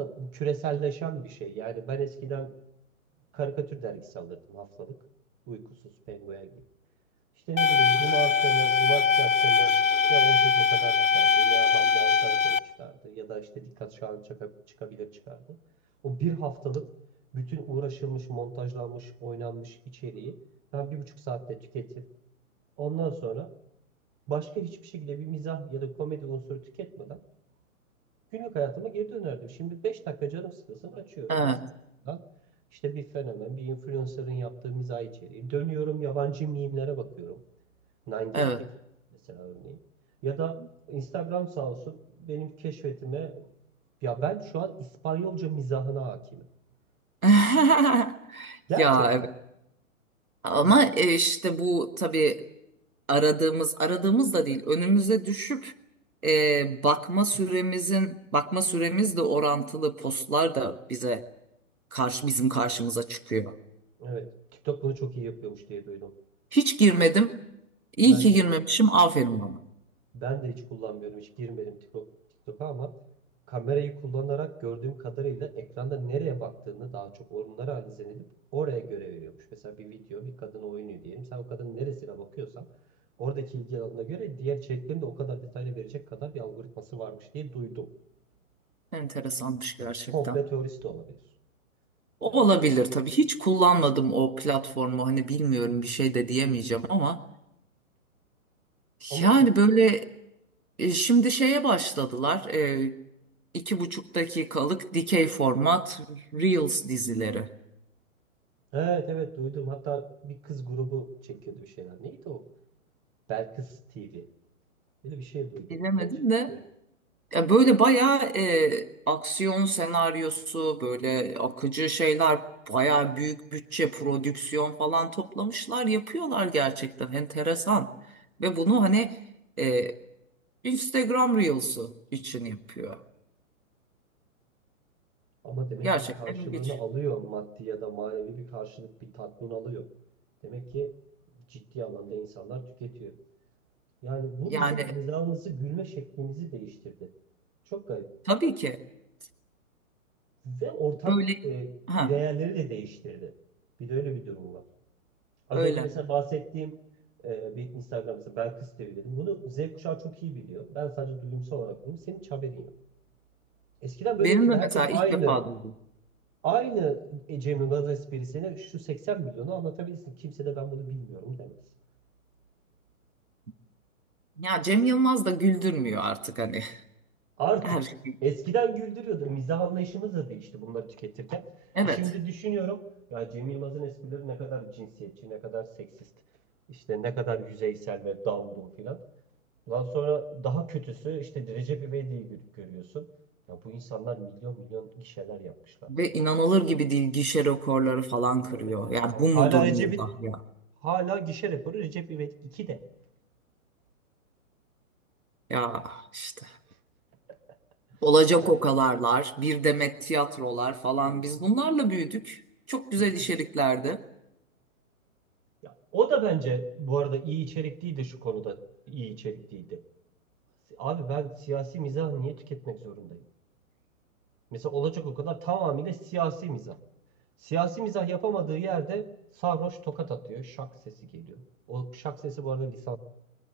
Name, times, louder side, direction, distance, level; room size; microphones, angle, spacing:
voice 1, 0.0-2.6 3.3-5.0 5.5-6.6 7.5-9.8 10.1-14.5 14.8-15.6 16.0-16.9 17.3-20.4 20.7-22.1 22.8-23.5 24.3-27.2 28.3-31.5 32.0-32.2 32.8-37.4 38.1-38.5 39.1-39.8 40.2-43.5 44.0-46.5 48.7-49.1 50.6-50.8 64.0-64.3 64.6-66.2 68.0-68.4 70.1-72.1 72.5-73.0 73.5-78.3 78.5-82.7 83.2-87.9 89.3-89.4 90.1-91.2 92.3-92.5 99.1-99.3 108.7-112.5 113.3-114.3 115.0-116.1 116.5-116.6 135.4-139.9 140.4-141.0 141.5-143.2 144.0-147.1 147.7-148.1 150.4-153.3 153.8-154.6 155.5-156.8 157.2-162.7 163.8-165.4 166.4-171.6 177.4-177.9 178.2-181.5 181.8-186.1 186.7-189.0 189.7-193.1 193.5-196.2 198.5-200.0 200.8-202.8 207.3-207.4 208.4-208.5 211.1-211.4 213.0-213.3 215.6-219.8 220.7-223.3 224.5-226.8 227.4-233.0, right 7 dB, 20° right, 0.9 m, -33 dB
sound 1, 7.6-12.6, left 6 dB, 60° left, 1.2 m, -22 dB
voice 2, 31.3-31.6 38.3-38.6 47.2-49.2 50.4-52.4 53.1-55.7 56.2-61.2 61.9-63.5 66.5-67.3 68.0-69.6 88.9-90.4 92.2-97.2 99.0-100.1 100.8-102.9 103.5-107.5 115.7-116.5 117.3-127.9 128.4-129.2 129.6-129.9 130.6-133.0 135.8-136.6 144.5-144.9 148.3-148.8 151.1-151.3 151.9-152.1 155.6-155.8 164.2-165.0 165.3-165.4 174.4-176.8 177.7-178.1 181.8-182.0 195.9-199.8 200.2-200.3 205.5-206.5 208.0-212.4 212.7-214.0, right 3 dB, 90° right, 1.4 m, -25 dB
23.0 x 19.0 x 9.2 m
figure-of-eight pair, 125°, 42 cm